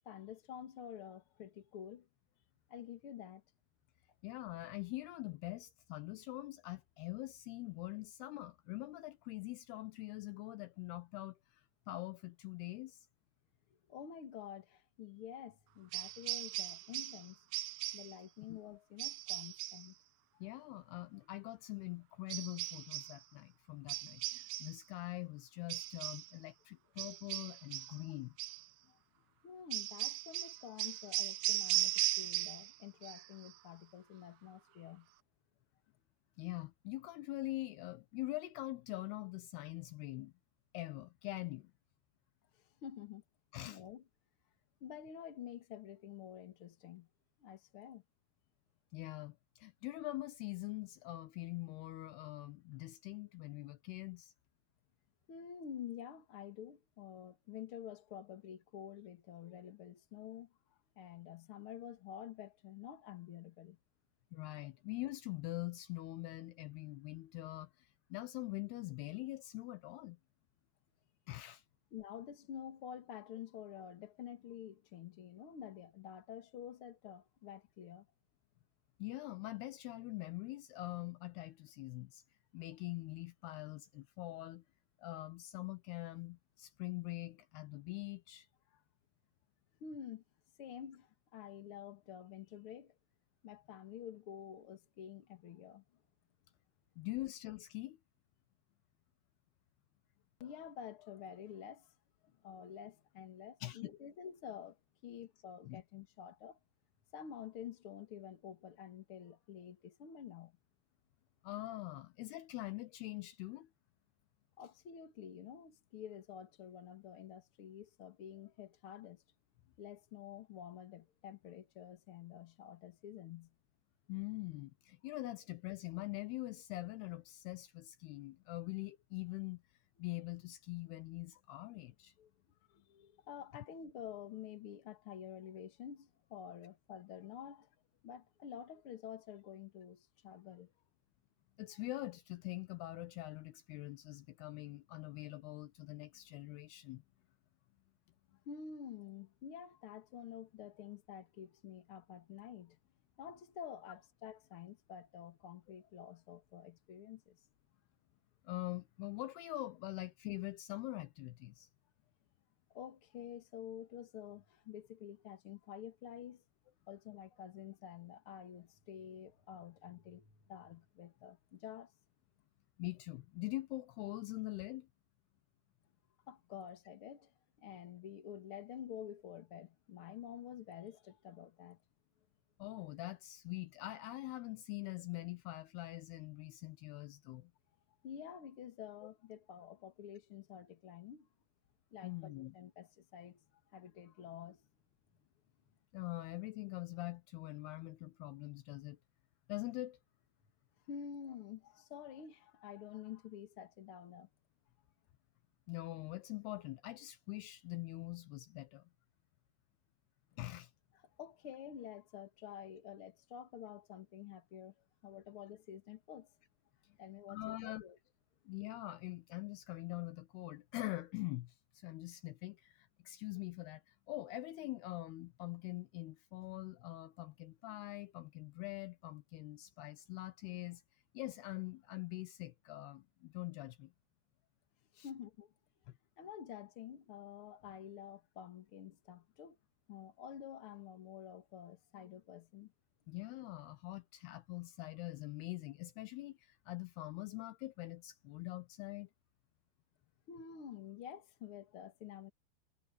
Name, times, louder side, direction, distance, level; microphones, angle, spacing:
voice 1, 0.0-2.1 2.7-3.4 13.9-17.4 17.9-19.9 28.9-29.0 29.4-35.1 42.8-43.2 43.7-44.0 44.8-47.1 47.4-48.0 55.3-60.5 61.0-63.8 71.9-78.1 89.8-90.2 90.6-92.9 93.4-95.8 100.4-101.9 102.2-106.6 107.1-110.5 114.6-119.2 119.8-123.5 132.2-132.3 132.7-137.7 138.0-140.7 148.5-152.8 153.2-157.4 162.7-166.4 166.9-171.9 176.3-177.3 177.6-181.8 188.0-191.3 191.9-193.4 193.7-194.6 200.9-204.3 210.3-210.4 210.9-216.3 217.0-218.0 235.0-235.5 236.2-239.6 239.9-242.7 250.3-252.3, left 9 dB, 45° left, 1.8 m, -49 dB
voice 2, 4.2-11.4 11.9-13.0 18.5-18.6 20.4-28.3 36.4-40.3 40.7-41.7 43.5-43.8 48.9-54.3 64.3-67.7 68.1-70.2 71.3-71.6 79.0-82.2 82.5-84.6 85.0-88.5 97.0-98.0 103.6-104.0 105.7-105.8 111.4-113.7 124.1-129.6 130.0-132.1 141.6-147.0 158.4-161.7 172.8-174.9 182.6-187.5 192.0-192.5 195.9-199.0 199.5-200.0 205.7-208.8 210.4-210.7 217.3-217.8 218.5-230.8 231.1-233.9 234.9-235.1 243.1-249.1, left 19 dB, 80° left, 2.8 m, -44 dB
sound 1, 15.9-17.2 17.5-18.1 19.0-19.9 22.3-23.2 23.9-24.8 25.7-26.3 27.0-28.0 28.4-28.6 29.7-32.7 33.0-33.5, right 18 dB, 85° right, 2.1 m, -38 dB
omnidirectional pair, 4.9 m